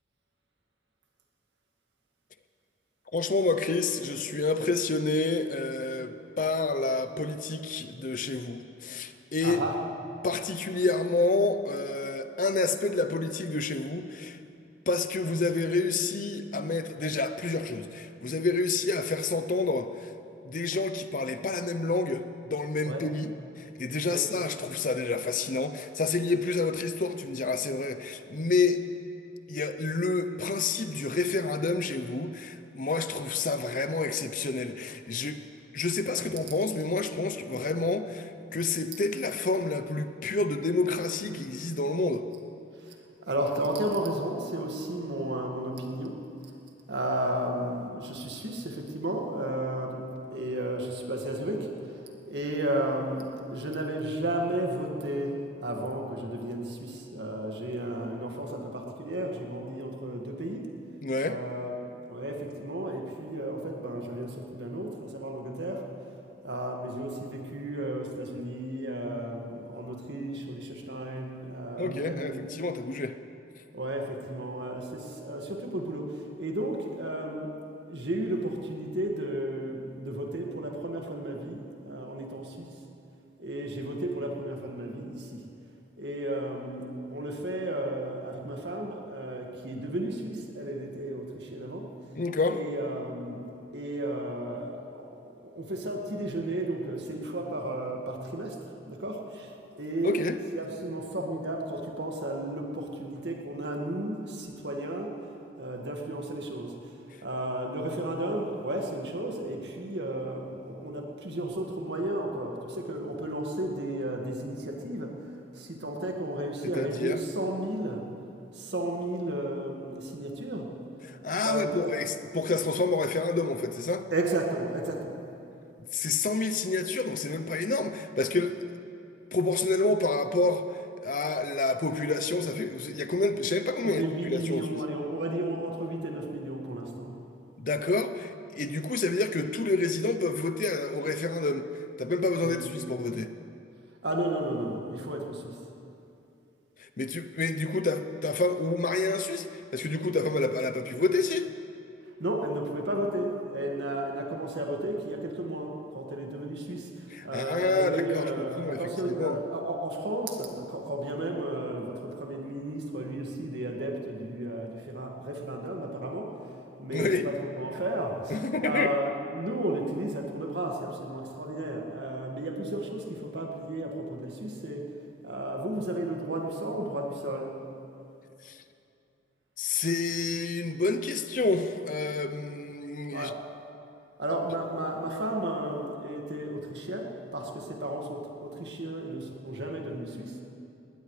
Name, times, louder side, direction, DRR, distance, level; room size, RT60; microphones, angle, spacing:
voice 1, 3.1-9.6 10.2-14.4 14.9-20.1 20.4-23.3 23.6-28.8 29.5-35.4 35.7-42.2 61.0-61.4 71.8-73.2 92.1-92.6 100.0-100.4 107.1-107.2 116.7-117.2 121.0-124.1 125.9-128.6 129.3-134.8 137.6-141.7 142.0-143.3 146.8-151.5 157.1-158.8 159.2-159.4 166.9-167.3 168.3-168.9 178.4-178.6 179.6-183.3, left 3 dB, 45° left, 10 dB, 0.6 m, -29 dB
voice 2, 9.4-9.8 22.8-23.0 24.1-24.3 42.8-43.0 43.3-46.2 46.9-51.9 52.3-60.7 61.2-61.7 62.1-65.8 66.4-72.5 73.7-77.5 77.9-81.6 81.9-82.7 83.4-85.4 86.0-91.9 92.5-98.6 98.9-100.2 100.5-105.1 105.6-106.7 107.2-118.1 118.5-120.8 121.4-121.9 124.1-125.2 133.8-137.2 142.4-142.6 144.0-145.6 152.2-166.3 166.8-174.9 175.2-177.6 183.1-183.4 184.2-190.4, right 1 dB, 75° right, 1 dB, 1.9 m, -33 dB
21.0 x 18.5 x 3.3 m, 2.6 s
head